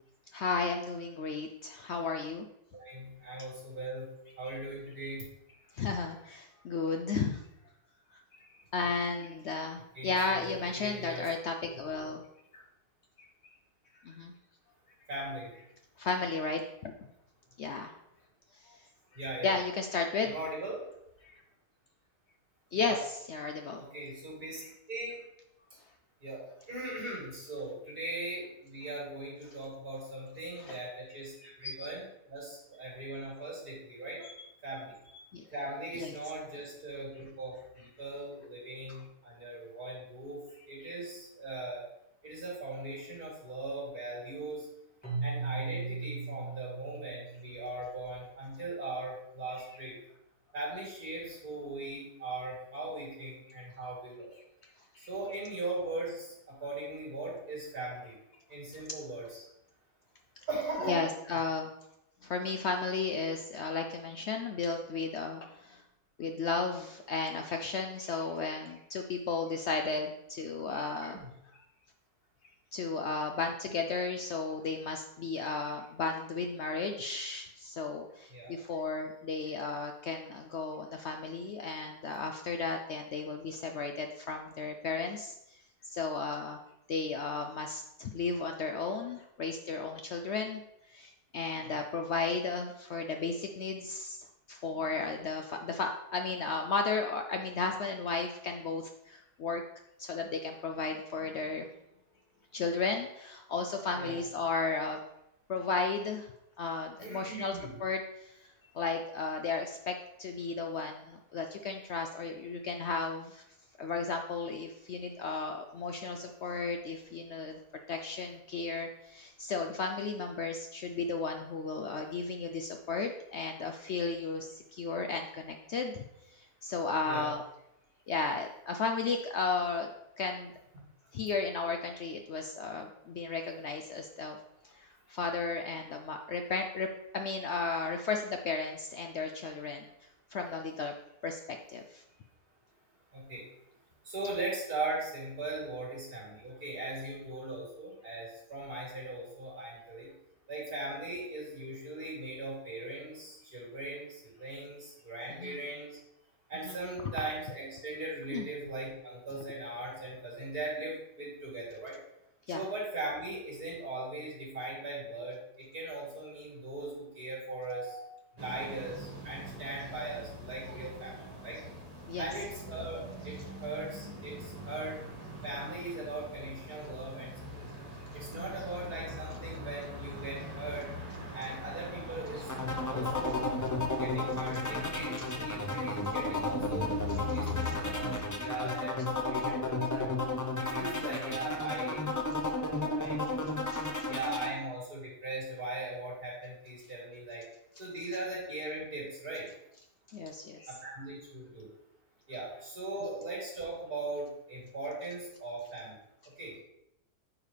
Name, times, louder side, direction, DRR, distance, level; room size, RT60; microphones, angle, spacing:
voice 1, 0.3-2.5 5.7-7.4 8.1-12.2 12.5-12.6 14.0-14.3 16.0-16.9 17.6-17.9 18.6-18.8 19.4-20.3 21.2-21.4 22.7-23.8 30.5-30.8 31.6-31.9 34.2-34.5 35.3-35.4 35.9-36.1 38.9-39.0 54.6-55.1 60.8-61.7 62.2-65.8 66.2-71.2 72.7-86.6 86.9-90.6 90.9-99.6 100.0-101.7 102.5-105.0 105.5-106.3 106.6-107.5 107.8-108.5 108.7-113.4 113.8-117.6 117.9-126.0 126.3-127.4 128.1-129.9 130.2-130.5 131.1-134.4 134.6-136.9 137.1-139.9 140.3-140.9 141.2-142.0 155.4-155.6 156.6-156.8 157.2-157.3 158.3-158.5 162.5-162.6 172.1-172.3 178.3-178.4 187.1-187.2 187.5-187.7 190.8-191.0 193.7-193.9 200.1-200.7, left 4 dB, 70° left, 5 dB, 0.6 m, -34 dB
voice 2, 2.7-4.1 4.4-5.2 9.9-11.3 11.7-11.8 15.1-15.5 19.1-19.5 20.2-20.8 22.7-23.0 23.8-25.2 25.7-25.8 26.2-34.2 34.6-35.0 35.5-41.8 42.2-44.7 45.2-50.0 50.5-54.3 55.0-58.2 58.5-59.4 60.5-61.0 70.6-71.3 78.3-78.5 91.6-91.8 103.9-104.2 107.0-107.8 127.1-127.3 143.1-143.5 144.0-150.1 150.5-156.0 156.5-162.0 162.5-168.1 168.4-171.6 172.2-175.0 175.4-177.7 178.1-180.8 181.3-182.5 182.8-183.4 184.0-190.1 190.6-192.1 192.9-193.5 194.0-197.4 197.8-199.5 200.7-201.7 202.3-206.0 206.4-206.6, right 2 dB, 70° right, -5 dB, 3.5 m, -39 dB
Keyboard (musical), 45.0-48.0, right 4 dB, 5° left, 1.6 m, -37 dB
sound 1, 168.4-188.2, left 1 dB, 25° right, 1.4 m, -42 dB
sound 2, 182.5-194.5, left 2 dB, 30° left, 0.3 m, -33 dB
8.7 x 4.8 x 3.3 m, 0.82 s
omnidirectional pair, 1.7 m